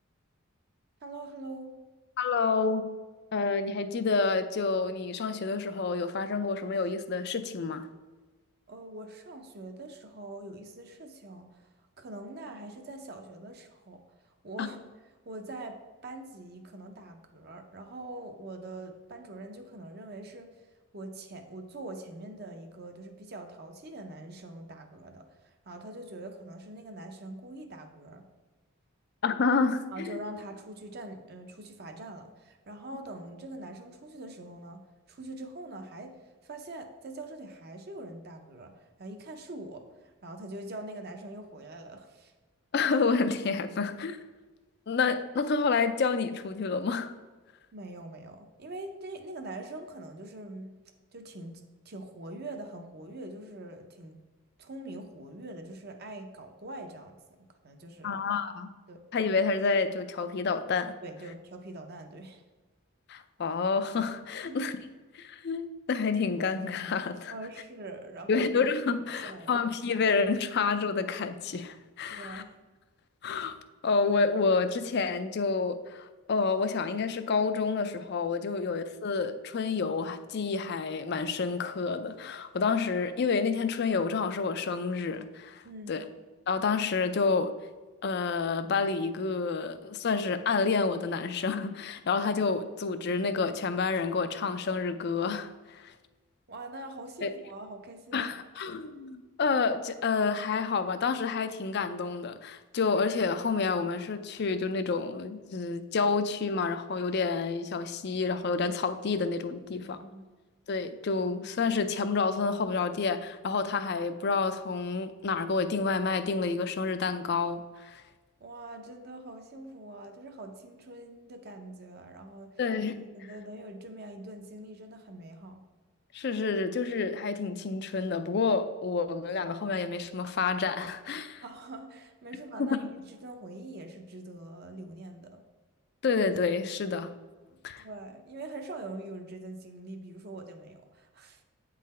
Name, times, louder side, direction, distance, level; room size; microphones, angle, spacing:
voice 1, 1.0-1.7 8.7-11.7 12.0-14.8 15.3-20.7 20.9-28.2 29.9-42.3 47.7-50.8 51.1-54.2 54.6-58.2 58.9-59.0 61.0-62.4 64.4-64.6 67.3-68.5 69.2-69.6 72.1-72.6 85.6-86.1 96.5-98.3 109.7-110.3 118.4-122.6 123.1-125.6 131.4-135.4 137.5-141.4, right 2 dB, 45° right, 0.7 m, -44 dB
voice 2, 2.2-2.9 3.3-7.9 14.6-14.7 29.2-29.8 30.1-30.2 42.7-44.2 44.9-47.1 58.0-58.7 59.1-60.9 63.1-64.7 65.1-67.3 68.3-72.4 73.2-73.6 73.8-85.6 85.9-86.0 86.5-87.5 88.0-95.9 97.2-97.3 98.1-110.0 110.7-118.0 122.6-123.0 126.1-131.4 132.6-132.8 136.0-137.1 137.6-137.8, left 4 dB, 50° left, 0.4 m, -29 dB
8.2 x 3.9 x 4.2 m
head